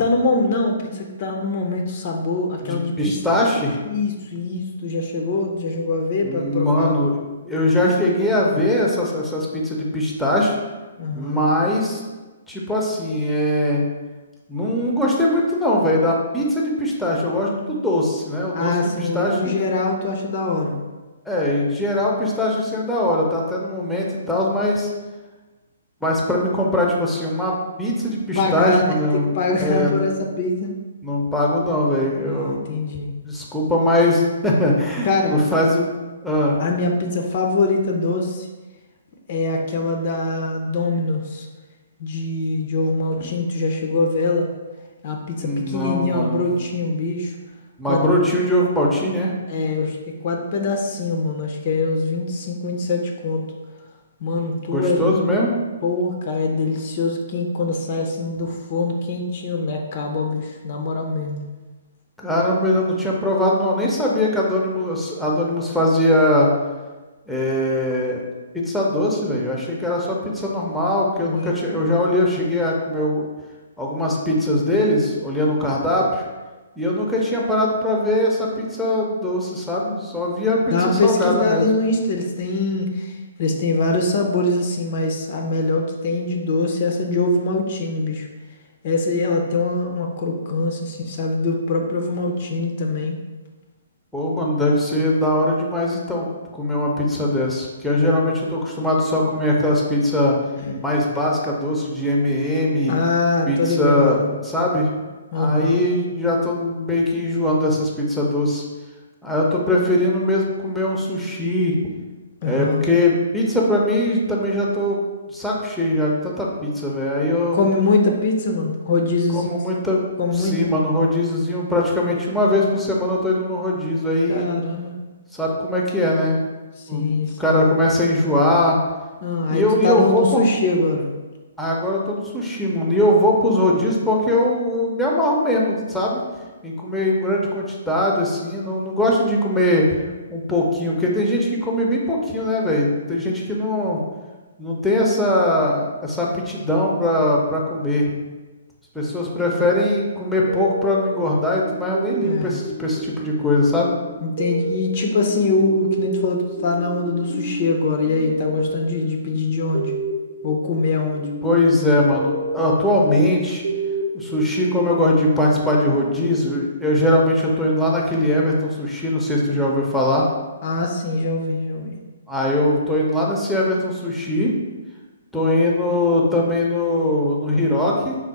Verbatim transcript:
Tá no momento, não, pizza que tá no momento, o sabor, aquela de pistache? Isso, isso, tu já chegou, já chegou a ver? Pra Mano, eu já cheguei a ver essas, essas pizzas de pistache, uhum. mas, tipo assim, é... não gostei muito não, velho, da pizza de pistache, eu gosto do doce, né? O doce ah, de sim, pistache. Em geral, tu acha da hora? É, em geral, o pistache assim é da hora, tá até no momento e tal, mas... Mas pra me comprar, tipo assim, uma pizza de pistache... Pagar, né? Tem que pagar é, por essa pizza. Não pago não, velho. Entendi. Desculpa, mas... Cara, não faz... ah. a minha pizza favorita doce é aquela da Domino's, de, de ovo maltinho. Tu já chegou a ver ela? É uma pizza pequenininha, uma brotinho, bicho. Uma brotinho de ovo maltinho, né? É, acho que é quatro pedacinhos, mano. Acho que é uns vinte e cinco, vinte e sete conto. Mano, tu gostoso é... mesmo? Porra, cara, é delicioso quem, quando sai assim do forno quentinho, né? Acaba, bicho, na moral mesmo. Caramba, eu não tinha provado, não. Nem sabia que a Domino's, a Domino's fazia é, pizza doce, velho. Eu achei que era só pizza normal, que eu nunca tinha. Eu já olhei, eu cheguei a comer algumas pizzas deles, olhando o cardápio, e eu nunca tinha parado pra ver essa pizza doce, sabe? Só via a pizza salgada. No Insta, eles têm. Eles têm vários sabores assim, mas a melhor que tem de doce é essa de ovo maltine, bicho. Essa aí, ela tem uma, uma crocância, assim, sabe, do próprio ovo maltine também. Pô, mano, deve ser da hora demais, então, comer uma pizza dessa. Porque eu geralmente eu tô acostumado só a comer aquelas pizzas mais básicas, doce de M e M, ah, pizza, sabe? Uhum. Aí já tô meio que enjoando dessas pizzas doces. Aí eu tô preferindo mesmo comer um sushi. É, porque pizza pra mim também já tô saco cheio já de tanta pizza, velho. Aí eu... Come muita pizza, mano? Rodízio? Como muita... Como sim, muito... mano, rodíziozinho. Praticamente uma vez por semana eu tô indo no rodízio. Aí, caramba, sabe como é que é, né? Sim. O cara começa a enjoar. Ah, aí e eu, tu tá eu vou no sushi agora. Agora eu tô no sushi, mano. E eu vou pros rodízios porque eu, eu me amarro mesmo, sabe? Em comer em grande quantidade, assim. Não, não gosto de comer... um pouquinho, porque tem gente que come bem pouquinho, né, velho? Tem gente que não, não tem essa, essa aptidão pra, pra comer. As pessoas preferem comer pouco pra não engordar e tudo mais. Eu nem ligo é. pra, esse, pra esse tipo de coisa, sabe? Entendi. E tipo assim, o, o que nem tu falou que tu tá na onda do sushi agora, e aí, tá gostando de, de pedir de onde? Ou comer aonde? Pois é, mano. Atualmente, o sushi, como eu gosto de participar de rodízio, eu geralmente eu tô indo lá naquele Everton Sushi, não sei se tu já ouviu falar. Ah, sim, já ouvi, já ouvi. Aí eu tô indo lá nesse Everton Sushi, tô indo também no, no Hiroki,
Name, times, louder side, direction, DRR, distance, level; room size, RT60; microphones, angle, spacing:
voice 1, 0.0-3.2 3.8-7.0 11.0-11.4 18.5-20.8 28.3-28.8 29.1-30.8 32.1-33.1 35.0-35.4 36.6-38.5 39.3-41.5 42.0-44.5 45.0-47.3 47.8-48.0 49.5-53.4 54.2-55.1 55.8-61.4 71.3-71.8 80.7-88.3 88.8-93.2 100.6-100.8 102.9-104.3 105.3-105.8 112.4-112.9 117.5-119.5 120.2-120.7 124.3-124.9 126.8-127.6 129.2-131.1 152.2-152.6 154.2-159.9 160.4-161.3 170.6-172.0, left 3 dB, 50° left, 2 dB, 0.5 m, -23 dB
voice 2, 2.6-3.8 6.2-7.2 7.5-10.6 11.1-12.0 12.5-13.8 14.5-19.6 21.3-24.9 26.0-30.1 31.0-32.6 33.2-35.9 36.2-36.6 45.4-46.5 47.8-49.3 54.7-55.6 62.2-66.5 67.3-68.2 68.5-73.3 73.8-76.3 76.8-81.7 94.1-96.3 96.5-100.4 100.8-103.0 103.4-104.9 105.3-108.6 109.2-111.7 112.4-115.0 115.3-117.6 119.3-120.0 120.3-124.5 125.3-126.4 126.9-128.8 129.5-130.4 131.6-136.2 136.6-140.0 140.3-144.0 144.6-148.1 148.9-153.9 161.4-163.6 164.1-170.3 172.3-174.5 175.3-178.2, left 1 dB, ahead, -3 dB, 0.6 m, -21 dB
sound 1, 150.5-166.8, right 1 dB, 55° right, 0.7 m, -30 dB
3.4 x 2.0 x 4.0 m, 1.2 s
hypercardioid pair, 140°, 0 cm